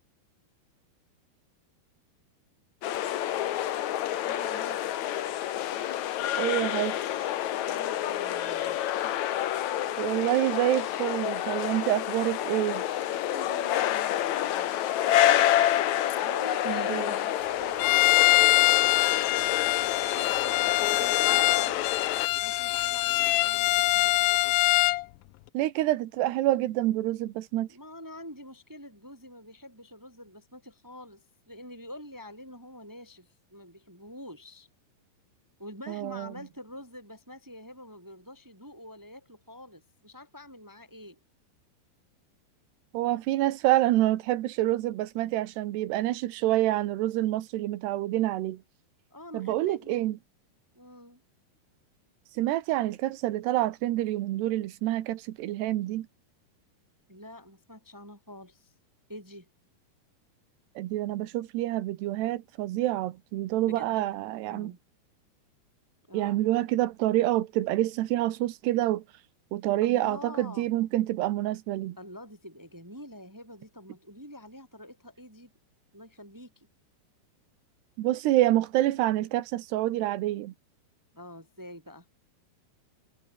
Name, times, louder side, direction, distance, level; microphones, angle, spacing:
amb gare centrale, 2.8-22.3, left 12 dB, 65° left, 2.0 m, -28 dB
voice 1, 4.2-5.0 7.7-8.8 13.0-14.8 15.9-21.8 22.4-24.2 27.7-34.7 35.6-41.2 49.1-50.1 50.7-51.2 57.1-58.7 59.1-59.5 63.6-64.1 64.4-64.8 66.1-66.4 69.8-70.7 72.0-75.5 75.9-76.7 81.1-82.1, left 1 dB, 5° right, 5.0 m, -46 dB
voice 2, 6.4-7.0 10.0-12.8 16.7-17.1 25.5-27.7 35.9-36.3 42.9-48.6 49.3-50.2 52.4-56.1 60.8-64.7 66.1-69.0 69.5-72.0 78.0-80.5, right 15 dB, 90° right, 3.3 m, -27 dB
Bowed string instrument, 17.8-25.0, left 20 dB, 85° left, 2.2 m, -24 dB
omnidirectional pair, 4.6 m